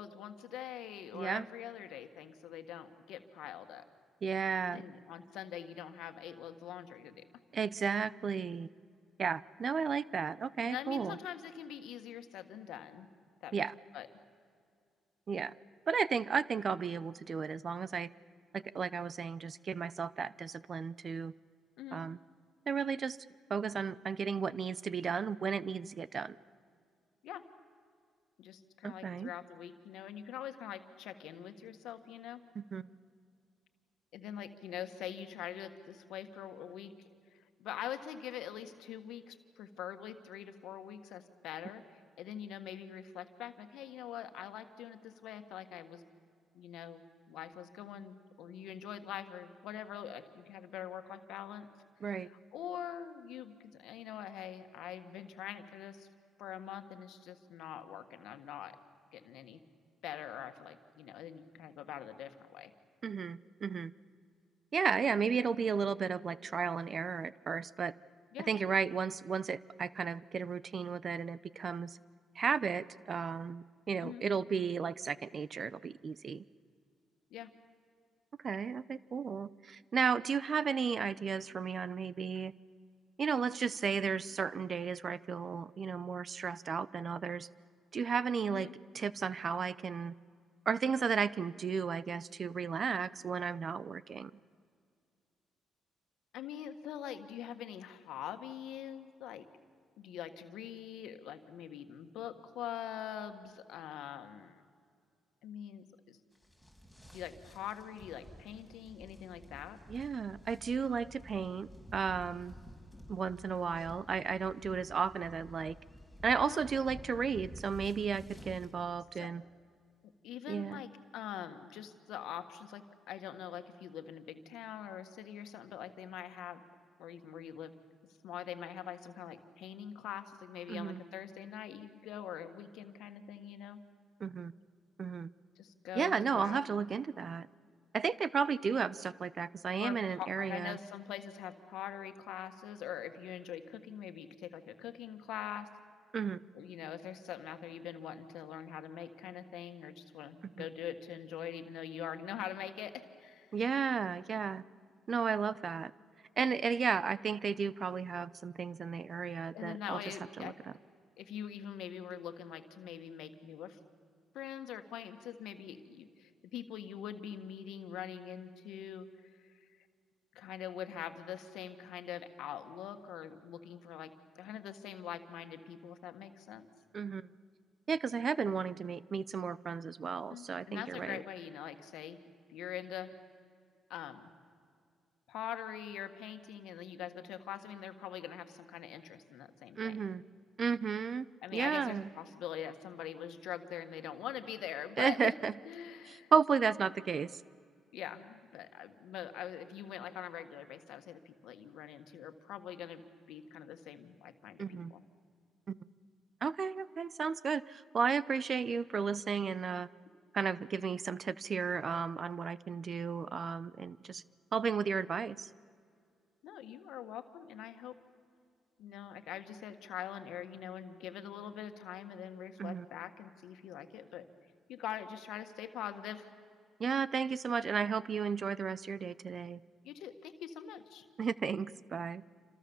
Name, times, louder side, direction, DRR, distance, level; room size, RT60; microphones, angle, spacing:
voice 1, 0.0-3.8 4.6-7.2 10.6-13.1 13.4-13.5 13.9-14.1 21.8-22.0 27.2-27.4 28.4-32.4 34.1-36.9 37.3-46.0 46.5-47.0 47.3-51.7 52.1-56.1 56.4-58.8 59.1-59.6 60.0-62.7 68.3-68.5 74.0-74.2 77.3-77.5 88.5-88.7 96.3-99.4 100.0-104.6 105.4-106.2 107.1-109.8 116.4-116.6 119.1-119.3 120.2-126.6 127.0-127.7 128.2-133.8 135.6-136.6 139.8-145.7 146.5-153.5 159.5-160.6 161.2-163.8 164.3-169.5 170.3-174.1 174.3-176.7 180.3-182.2 182.5-183.1 183.9-184.3 185.3-190.1 191.4-195.3 195.6-196.3 197.9-203.0 203.3-205.0 216.4-217.9 218.8-224.3 224.7-226.3 229.8-231.0, left 10 dB, 85° left, 8 dB, 1.6 m, -44 dB
voice 2, 1.1-1.5 4.2-4.8 7.5-8.7 9.2-11.2 13.5-13.7 15.3-15.5 15.9-18.1 18.5-21.3 21.9-22.2 22.7-23.2 23.5-26.4 28.8-29.3 32.6-32.9 52.0-52.3 63.0-63.9 64.7-67.9 68.5-72.0 72.4-76.4 78.4-82.5 83.2-87.5 87.9-88.7 88.9-90.1 90.7-94.3 109.9-112.5 113.1-115.8 116.2-119.4 120.5-120.8 130.7-131.0 134.2-134.5 135.0-135.3 135.9-137.5 137.9-140.8 146.1-146.4 150.6-150.7 153.5-154.6 155.1-155.9 156.4-160.0 160.4-160.5 176.9-177.3 177.9-181.2 189.8-190.2 190.6-191.3 191.5-192.1 195.0-195.5 196.1-197.4 204.6-204.9 205.7-205.8 206.4-209.9 210.3-214.2 214.5-215.5 222.6-222.9 226.8-229.6 231.2-232.2, right 6 dB, 50° right, 19 dB, 0.7 m, -34 dB
sound 1, 106.3-118.7, equal, 5° right, 5.5 m, -52 dB
28.0 x 26.5 x 7.1 m, 2.2 s
cardioid pair, 75°, 0 cm